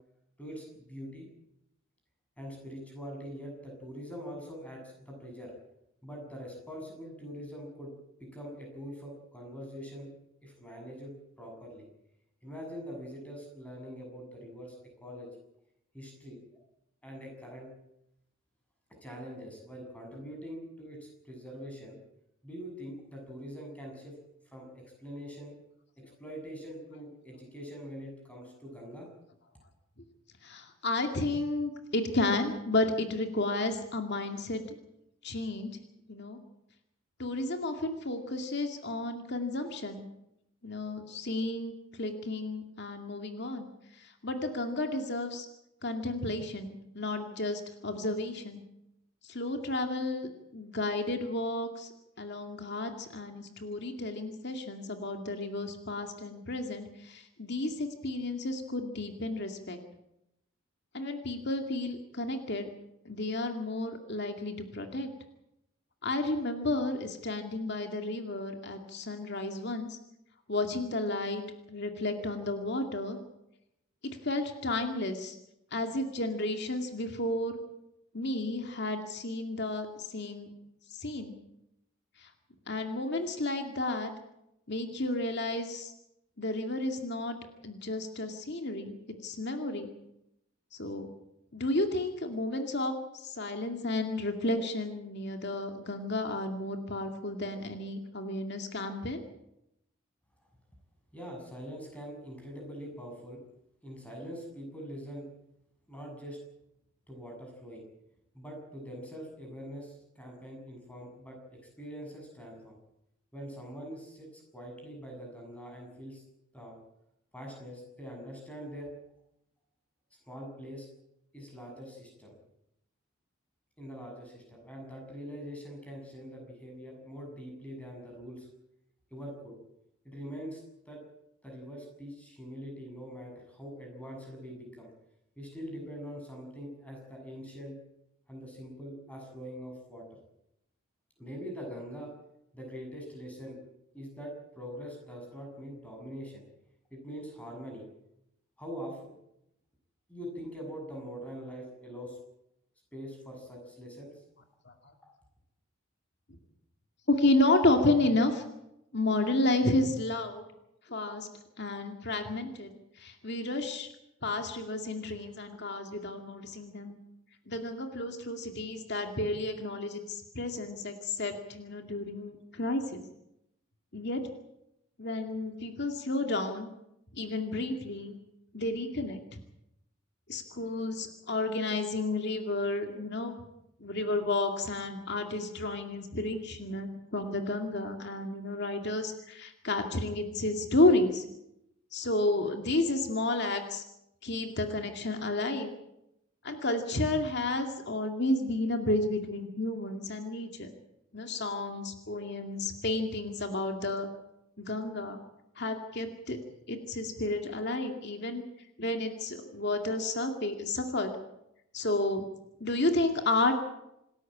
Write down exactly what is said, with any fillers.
to its beauty and spirituality, yet the tourism also adds the pressure. But the responsible tourism could become a tool for conversation if managed properly. Imagine the visitors learning about the river's ecology, history, and a current challenges while contributing to its preservation. Do you think the tourism can shift from explanation exploitation to education when it comes to Ganga? I think it can, but it requires a mindset change, you know. Tourism often focuses on consumption, you know, seeing, clicking, and moving on. But the Ganga deserves contemplation, not just observation. Slow travel, guided walks along ghats, and storytelling sessions about the river's past and present, these experiences could deepen respect. And when people feel connected, they are more likely to protect. I remember standing by the river at sunrise once, watching the light reflect on the water. It felt timeless, as if generations before me had seen the same scene. And moments like that make you realize the river is not just a scenery, it's memory. So, do you think moments of silence and reflection near the Ganga are more powerful than any awareness campaign? Yeah, silence can incredibly powerful. In silence, people listen not just to water flowing, but to themselves. Awareness campaign inform, but experiences transform. When someone sits quietly by the Ganga and feels the vastness, they understand their small place is larger system in the larger system, and that realization can change the behavior more deeply than the rules ever could. It reminds that the rivers teach humility. No matter how advanced we become, we still depend on something as the ancient and the simple as flowing of water. Maybe the Ganga, the greatest lesson is that progress does not mean domination, it means harmony. How often you think about the modern life allows space for such lessons? Okay, not often enough. Modern life is loud, fast, and fragmented. We rush past rivers in trains and cars without noticing them. The Ganga flows through cities that barely acknowledge its presence except, you know, during crisis. Yet, when people slow down, even briefly, they reconnect. Schools organizing river, you know, river walks, and artists drawing inspiration from the Ganga, and you know, writers capturing its stories. So these small acts keep the connection alive. And culture has always been a bridge between humans and nature. You know, songs, poems, paintings about the Ganga have kept its spirit alive even when its water surfa- suffered. So, do you think art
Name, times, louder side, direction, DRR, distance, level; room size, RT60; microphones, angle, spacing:
voice 1, 0.4-1.3 2.4-5.5 6.0-7.9 8.2-10.1 10.4-11.9 12.4-15.3 15.9-16.4 17.0-17.7 19.0-22.0 22.4-24.2 24.5-25.6 26.0-29.1 101.1-103.4 103.8-105.3 105.9-106.4 107.1-107.8 108.3-112.8 113.3-116.2 116.5-116.8 117.3-118.9 120.3-120.9 121.3-122.4 123.8-128.5 129.1-129.6 130.0-131.0 131.4-134.9 135.4-137.8 138.3-140.0 141.2-142.1 142.5-143.6 143.9-146.4 146.9-147.9 148.6-149.1 150.1-152.2 152.9-154.1 155.0-155.1, equal, 5° left, 1 dB, 7.1 m, -43 dB
voice 2, 30.4-34.6 35.2-35.8 36.1-36.4 37.2-40.0 40.6-43.7 44.2-45.5 45.8-48.6 49.3-50.3 50.5-51.9 52.2-59.8 60.9-62.7 63.1-65.1 66.0-70.0 70.5-73.2 74.2-75.4 75.7-77.6 78.1-80.5 80.9-81.4 82.2-82.3 82.7-84.1 84.7-85.9 86.4-87.4 87.6-89.0 89.2-89.9 90.8-91.1 91.5-92.9 93.2-99.2 154.7-154.8 157.1-158.4 158.9-160.4 160.9-161.3 161.6-162.7 163.0-163.9 164.2-167.0 167.5-173.0 173.9-174.3 175.0-176.7 177.2-178.2 178.5-179.2 180.3-183.4 183.8-191.2 191.9-193.8 194.2-195.7 196.4-200.7 201.1-204.1 204.6-205.2 205.6-206.4 206.7-208.4 208.8-211.2 211.7-212.2 212.6-213.5, left 2 dB, 55° left, 5 dB, 2.3 m, -31 dB
27.5 x 13.0 x 8.7 m, 0.82 s
head